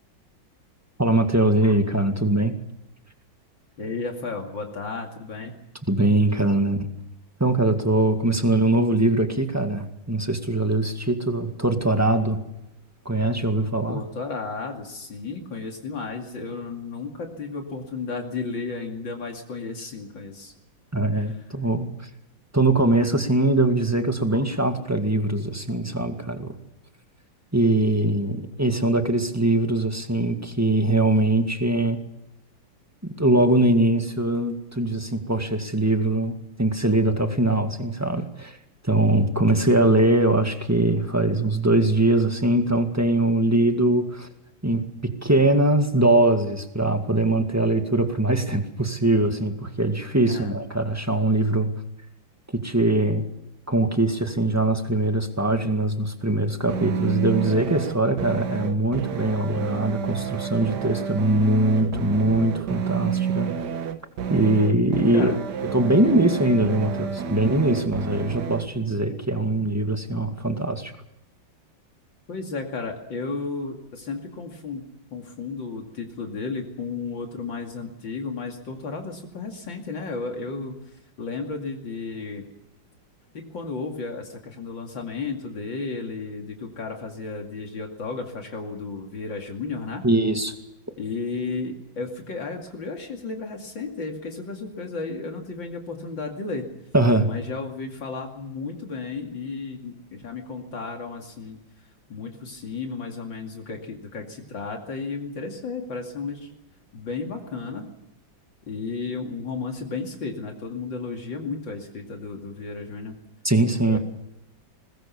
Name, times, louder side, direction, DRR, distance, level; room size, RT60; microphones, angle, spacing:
voice 1, 1.0-2.6 5.9-6.8 7.4-12.4 13.1-14.0 20.9-21.9 22.5-26.5 27.5-32.0 33.0-38.5 38.8-44.3 44.6-51.7 52.5-53.3 53.7-63.5 64.3-65.3 65.7-70.9 90.0-90.5 96.9-97.3 113.4-114.0, right 2 dB, 10° right, 6 dB, 1.9 m, -22 dB
voice 2, 3.8-5.6 13.9-20.5 21.1-21.3 50.3-50.6 65.1-65.3 72.3-80.7 81.2-82.4 83.3-90.0 91.0-96.7 97.2-101.6 102.1-106.5 106.9-107.9 108.7-113.2 113.9-114.0, left 4 dB, 70° left, 2 dB, 3.1 m, -33 dB
sound 1, 56.7-68.7, right 7 dB, 60° right, 1.7 m, -30 dB
21.5 x 21.0 x 7.2 m, 0.89 s
omnidirectional pair, 2.1 m